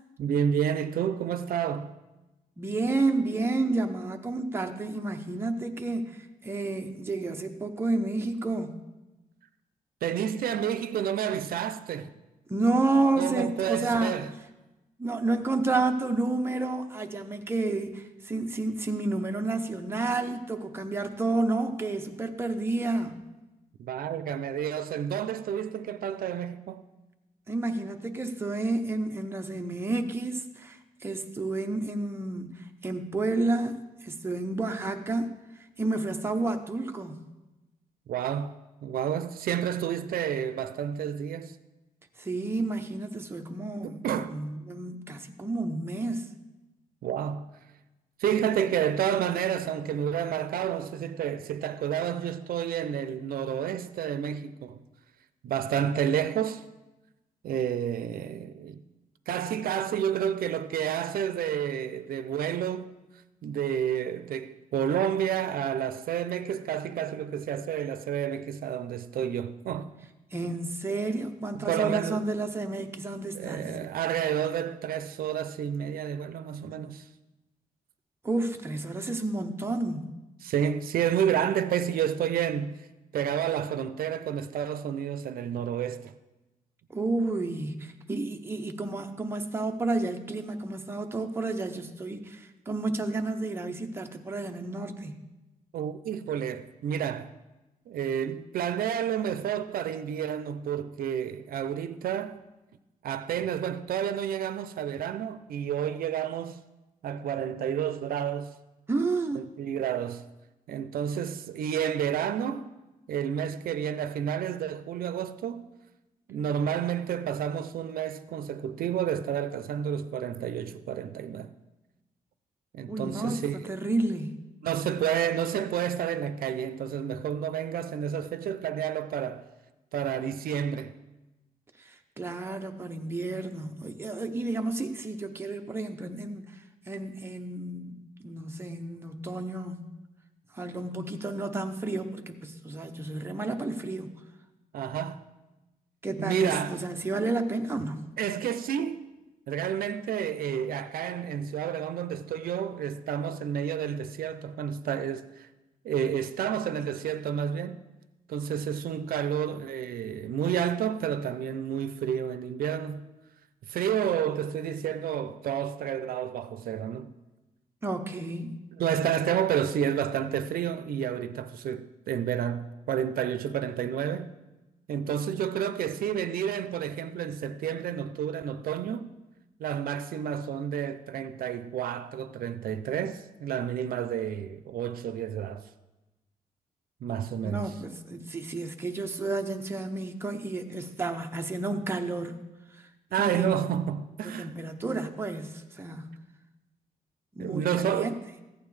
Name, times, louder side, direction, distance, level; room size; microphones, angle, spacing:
voice 1, 0.2-1.9 10.0-12.1 13.2-14.3 23.8-26.8 38.1-41.6 43.8-44.4 47.0-47.5 48.2-54.8 55.4-56.6 57.4-58.8 59.3-62.9 63.4-69.9 71.5-72.2 73.3-77.0 80.4-82.8 83.1-86.1 95.7-97.3 97.9-102.4 103.0-106.6 107.0-108.5 109.3-110.3 110.7-112.7 113.1-115.7 116.3-121.5 122.7-123.7 124.6-129.4 129.9-130.9 144.7-145.2 146.2-146.8 148.2-149.1 149.5-155.5 155.8-157.8 158.3-163.1 163.7-167.1 168.8-174.3 174.9-179.1 179.6-185.6 187.0-187.7 193.1-194.5 197.4-198.2, right 9 dB, 80° right, 0.4 m, -30 dB
voice 2, 2.6-8.8 12.5-14.2 15.0-23.2 27.5-35.3 35.8-37.2 42.2-44.0 44.3-46.3 70.3-73.8 78.2-80.1 86.9-95.2 108.9-109.4 122.9-124.4 131.8-139.9 140.5-144.1 146.0-148.1 167.8-168.6 187.4-192.4 192.7-192.9 193.2-193.5 194.2-196.1 197.3-198.2, right 2 dB, 15° right, 0.6 m, -31 dB
14.5 x 9.0 x 3.2 m
wide cardioid pair, 150°, 15 cm